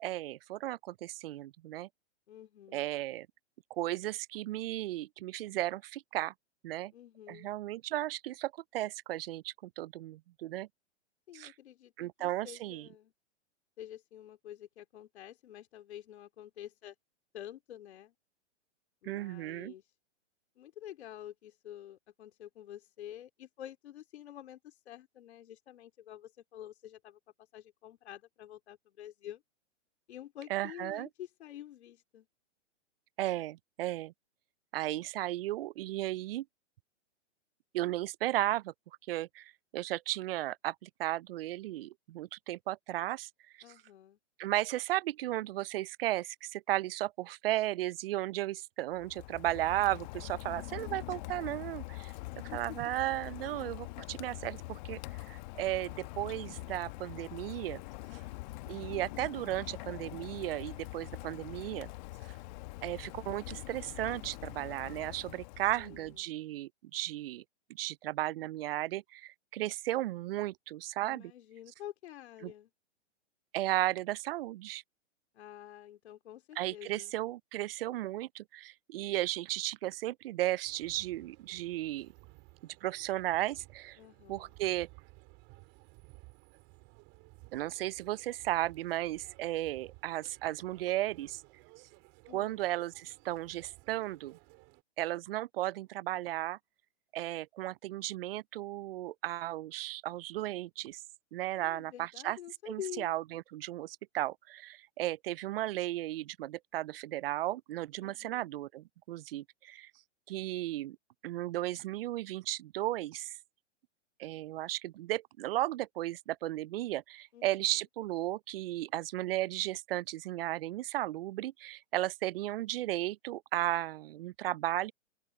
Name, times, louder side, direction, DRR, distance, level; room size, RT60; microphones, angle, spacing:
voice 1, 0.0-1.9 2.7-3.3 3.7-6.3 6.6-6.9 7.3-10.7 11.3-11.5 12.0-12.9 19.0-19.7 30.5-31.1 33.2-34.1 34.7-36.5 37.7-38.7 39.1-43.3 43.5-43.6 44.4-52.1 52.5-55.0 55.3-57.8 58.7-61.9 62.3-62.4 62.8-67.4 67.7-71.3 72.4-72.5 73.5-74.8 76.6-82.1 82.6-84.0 84.3-84.9 87.5-91.4 92.3-94.4 95.0-96.6 97.1-101.0 101.3-102.4 102.7-109.9 110.3-111.0 111.2-113.4 114.2-124.9, right 15 dB, 55° right, 0.5 m, -35 dB
voice 2, 2.3-2.9 6.9-7.5 11.3-13.1 13.8-17.0 17.3-18.1 19.0-19.9 20.5-29.4 30.1-32.3 43.6-44.2 52.3-52.9 58.1-58.7 65.7-66.3 71.0-72.7 75.3-77.1 84.0-84.5 92.3-92.6 101.6-103.2 108.0-108.5 117.3-117.8, left 12 dB, 65° left, 3.4 m, -49 dB
Rain, 48.9-66.2, left 21 dB, 40° left, 1.3 m, -44 dB
sound 1, 80.6-94.8, right 27 dB, 35° right, 4.1 m, -58 dB
open air
hypercardioid pair, 135°, 35 cm